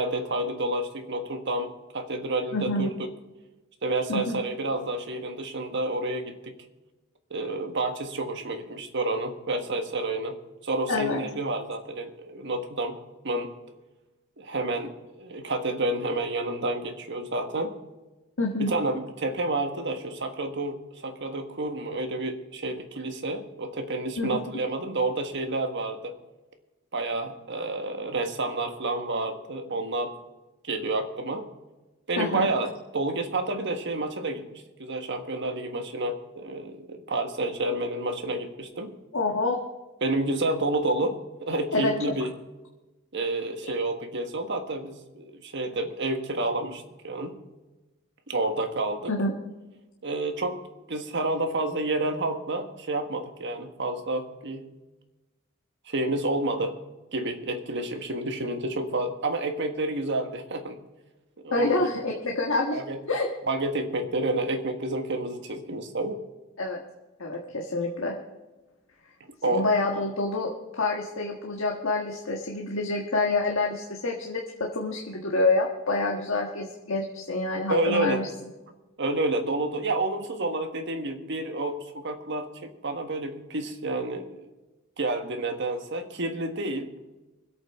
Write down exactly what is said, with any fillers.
Detaylı dolaştık, Notre Dame Katedrali'nde hı hı. durduk. İşte Versailles Sarayı biraz daha şehrin dışında, oraya gittik. Ee, bahçesi çok hoşuma gitmişti oranın, Versailles Sarayı'nın. Sonra o Seine Evet. Nehri var zaten Notre Dame'ın hemen, katedralin hemen yanından geçiyor zaten. Hı hı. Bir tane bir tepe vardı da şu Sacre-Cœur, Sacre-Cœur mu öyle bir şeydi, kilise. O tepenin ismini Hı hı. hatırlayamadım da orada şeyler vardı. Bayağı e, ressamlar falan vardı. Onlar geliyor aklıma. Hı Benim hı. bayağı dolu geçti. Hatta bir de şey maça da gitmiştik. Güzel Şampiyonlar Ligi maçına, e, Paris Saint-Germain'in maçına gitmiştim. Oho. Benim güzel dolu dolu, Evet keyifli çok. bir e, şey oldu, gezi oldu. Hatta biz şeyde ev kiralamıştık yani. Orada Hı kaldık. hı. E, çok biz herhalde fazla yerel halkla şey yapmadık yani. Fazla bir şeyimiz olmadı gibi, etkileşim şimdi düşününce çok fazla. Ama ekmekleri güzeldi. Öyle mi? Onlar Ekmek önemli. baget, baget ekmekleri, yani ekmek bizim kırmızı çizgimiz tabii. Evet. Evet kesinlikle. Senin O bayağı dolu dolu Paris'te yapılacaklar listesi, gidilecekler yerler listesi hepsinde tik atılmış gibi duruyor ya. Bayağı güzel gezip gezmişsin yani öyle hakkını öyle. vermişsin. Öyle öyle dolu dolu. Ya olumsuz olarak dediğim gibi bir o sokaklar çık bana böyle bir pis yani geldi nedense. Kirli değil.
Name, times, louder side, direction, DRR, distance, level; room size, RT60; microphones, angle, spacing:
voice 1, 0.0-3.1 3.8-6.6 7.3-10.4 10.6-13.0 13.2-13.5 14.4-17.7 18.6-26.1 26.9-30.1 30.6-31.5 32.1-38.9 40.0-42.3 43.1-47.4 48.3-49.1 50.0-50.6 50.9-54.6 55.9-56.8 57.1-60.8 61.4-61.9 62.7-63.0 63.5-66.2 69.4-69.7 77.7-78.2 79.0-84.4 85.0-86.9, right 2 dB, 55° right, 5 dB, 1.5 m, -29 dB
voice 2, 2.5-2.9 4.1-4.4 10.9-11.2 18.4-18.7 24.2-24.4 32.1-32.5 39.1-39.6 41.7-41.9 49.1-49.3 61.5-62.8 63.1-63.3 66.6-66.8 67.2-68.1 69.5-78.3, left 2 dB, 70° left, 0 dB, 1.6 m, -27 dB
25.0 x 8.6 x 3.6 m, 1.1 s
head